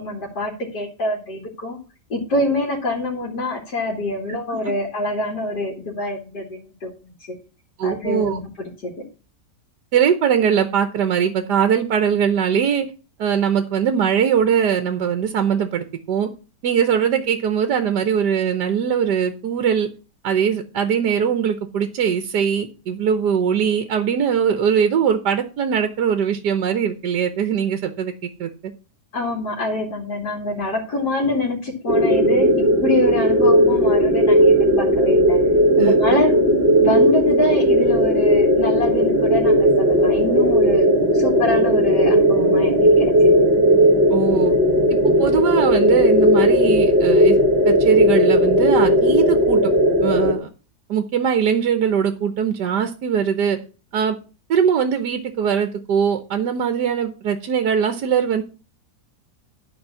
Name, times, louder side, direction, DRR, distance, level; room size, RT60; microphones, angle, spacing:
voice 1, 0.0-1.8 2.1-6.9 7.3-7.4 7.8-8.9 29.1-35.4 35.8-36.3 36.8-40.9 41.1-43.3, left 1 dB, 75° left, -2 dB, 2.9 m, -25 dB
voice 2, 7.8-8.4 9.9-12.9 13.2-16.3 16.6-19.9 20.2-28.5 35.8-35.9 44.1-44.5 45.0-47.4 47.7-49.7 50.0-50.5 50.9-53.6 53.9-54.2 54.5-58.4, right 7 dB, 80° right, 8 dB, 1.6 m, -21 dB
sound 1, 31.9-50.3, equal, 35° right, 2.1 m, -16 dB
11.5 x 5.2 x 6.9 m, 0.34 s
omnidirectional pair, 1.8 m